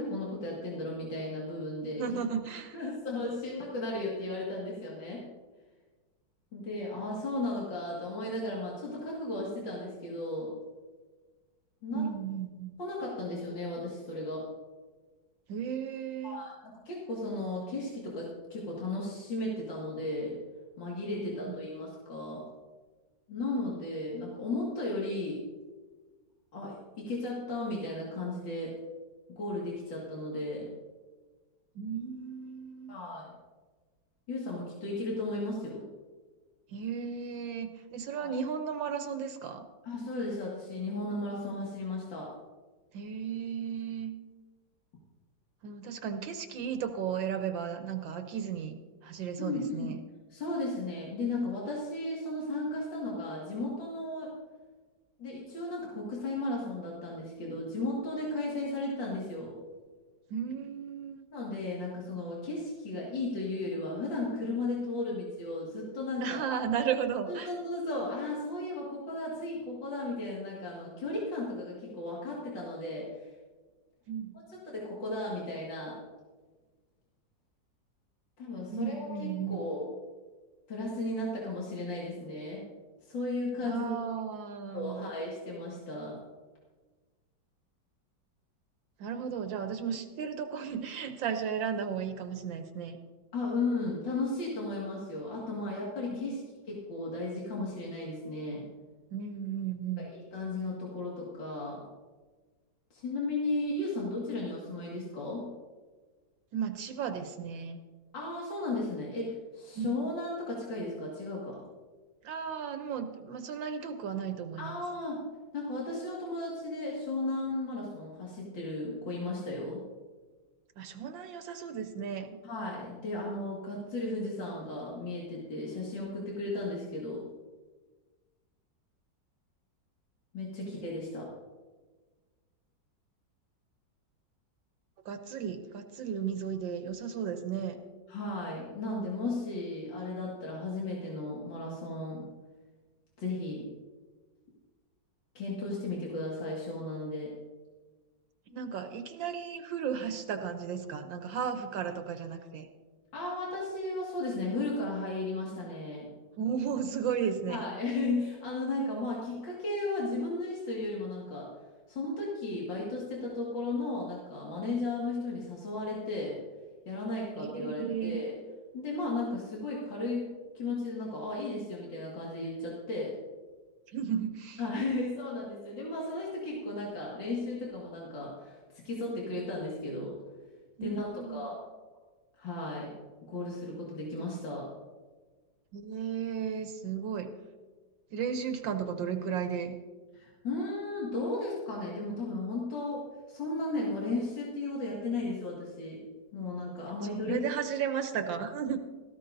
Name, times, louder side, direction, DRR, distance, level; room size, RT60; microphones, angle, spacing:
voice 1, 0.0-2.0 2.7-5.3 6.5-10.5 11.8-12.1 12.8-14.4 16.2-20.4 20.8-22.4 23.3-25.4 26.5-28.8 29.3-30.7 32.9-33.3 34.3-35.8 38.2-38.3 39.8-42.3 49.4-50.0 50.3-54.3 55.2-59.5 61.3-66.4 67.3-73.3 74.5-76.0 78.4-79.9 80.7-82.6 83.0-83.9 84.7-86.2 93.3-98.6 100.0-101.8 102.9-105.5 108.1-111.6 114.6-115.2 115.5-119.8 122.4-127.2 130.3-131.3 138.1-142.2 143.2-143.6 145.3-147.3 153.1-156.1 157.5-161.5 161.9-166.4 166.9-168.4 168.7-173.2 174.6-180.1 180.8-181.5 182.4-182.9 183.3-184.7 190.1-196.0 196.3-197.4, left 2 dB, 70° left, -5 dB, 2.7 m, -35 dB
voice 2, 2.0-2.8 11.9-12.7 15.5-16.4 21.2-21.4 31.7-33.0 36.7-39.6 42.9-44.1 45.6-48.8 49.0-50.0 60.3-61.3 66.2-67.5 74.1-74.3 78.7-79.6 83.6-85.1 89.0-93.0 96.1-96.4 99.1-100.1 106.5-107.8 109.8-110.1 112.2-114.8 120.8-122.4 130.6-130.7 135.0-137.8 148.5-152.7 156.4-157.6 167.4-168.2 173.9-174.6 180.8-181.5 185.7-187.3 188.1-189.8 197.3-198.8, right 7 dB, 80° right, 7 dB, 1.5 m, -34 dB
17.5 x 14.5 x 2.7 m, 1.4 s
omnidirectional pair, 2.1 m